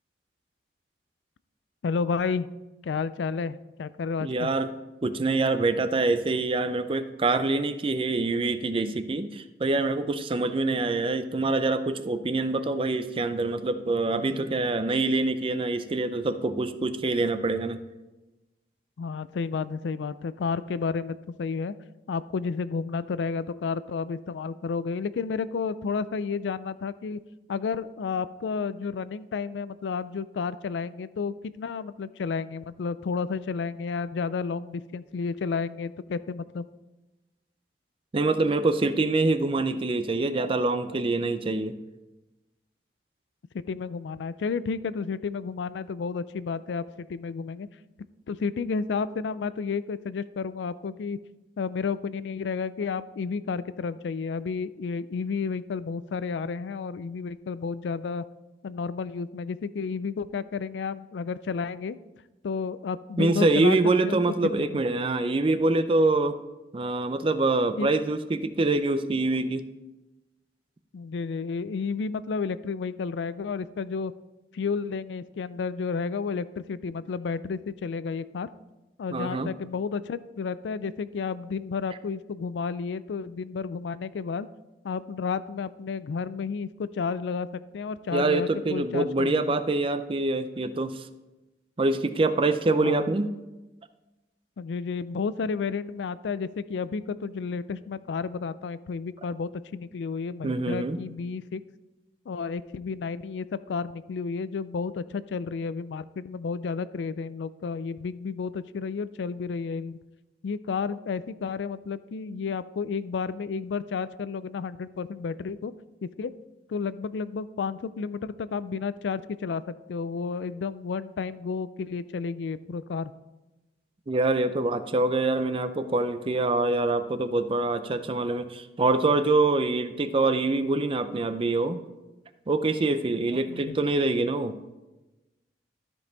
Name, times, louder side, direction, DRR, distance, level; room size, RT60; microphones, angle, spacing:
voice 1, 1.8-2.5 2.8-4.5 19.0-21.7 22.1-27.2 27.5-36.7 43.5-47.7 48.3-51.2 51.6-58.2 58.6-62.0 62.4-63.8 64.0-64.2 64.6-64.8 67.8-67.9 70.9-74.1 74.5-78.5 79.0-84.5 84.8-87.5 87.7-89.6 92.8-93.1 94.6-101.6 102.3-110.0 110.4-115.7 116.0-116.3 116.7-123.1 133.5-133.8, left 5 dB, 85° left, 16 dB, 0.4 m, -31 dB
voice 2, 4.2-4.7 5.0-17.8 38.1-41.8 63.2-66.4 66.7-69.6 79.1-79.5 88.1-91.0 91.8-93.3 100.4-101.0 124.1-131.8 132.5-134.6, right 2 dB, 30° right, 11 dB, 0.4 m, -25 dB
13.0 x 5.4 x 4.0 m, 1.1 s
head